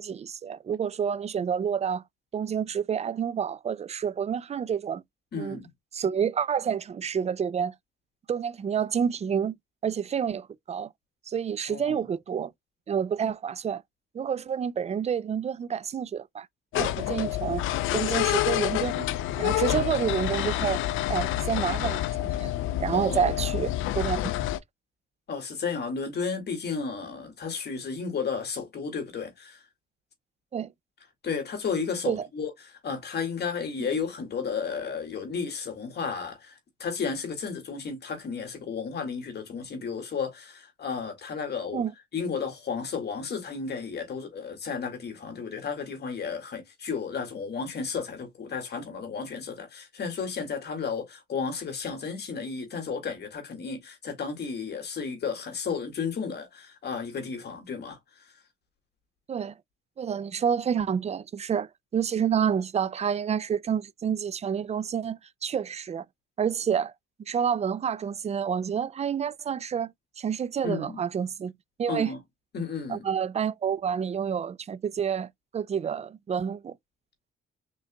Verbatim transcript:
济一些。如果说你选择落到东京、直飞、爱丁堡或者是伯明翰这种嗯属于二线城市的这边，中间肯定要经停，而且费用也会高，所以时间又会多，呃，不太划算。如果说你本人对伦敦很感兴趣的话，我建议从东京直飞伦敦，然后直接落地伦敦之后，呃，先玩上两天，然后再去多伦多。哦，是这样，伦敦毕竟呃它属于是英国的首都，对不对？对，对，它作为一个首都，呃，它应该也有很多的有历史文化。它既然是个政治中心，它肯定也是个文化领域的中心。比如说，呃，它那个英国的皇室、王室，它应该也都是呃在那个地方，对不对？它那个地方也很具有那种王权色彩的古代传统那种王权色彩。虽然说现在他们的国王是个象征性的意义，但是我感觉它肯定在当地也是一个很受人尊重的啊、呃一个地方，对吗？对，对的，你说的非常对，就是尤其是刚刚你提到它应该是政治经济权力中心，确实，而且你说到文化中心，我觉得它应该算是全世界的文化中心，因为嗯嗯嗯呃，大英博物馆里拥有全世界各地的文物。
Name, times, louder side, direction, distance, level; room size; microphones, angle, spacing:
voice 1, 0.0-2.0 2.3-5.0 5.4-5.6 5.9-7.7 8.3-9.6 9.8-10.9 11.3-12.5 12.9-13.8 14.1-16.5 16.7-17.6 17.9-19.1 19.4-20.8 21.1-22.5 22.8-24.3 30.5-30.7 32.1-32.3 33.8-33.9 41.7-41.9 59.3-59.5 60.0-66.0 66.4-66.9 67.3-71.5 71.8-72.1 72.9-76.8, right 7 dB, 35° right, 0.4 m, -29 dB
voice 2, 5.3-5.7 11.7-12.0 22.9-23.2 25.3-29.6 31.2-41.8 42.1-58.0 70.6-71.0 71.9-72.2 72.5-73.0, left 5 dB, 55° left, 1.9 m, -33 dB
sound 1, 16.7-24.6, left 14 dB, 90° left, 0.5 m, -28 dB
5.2 x 3.9 x 2.2 m
cardioid pair, 90°, 20 cm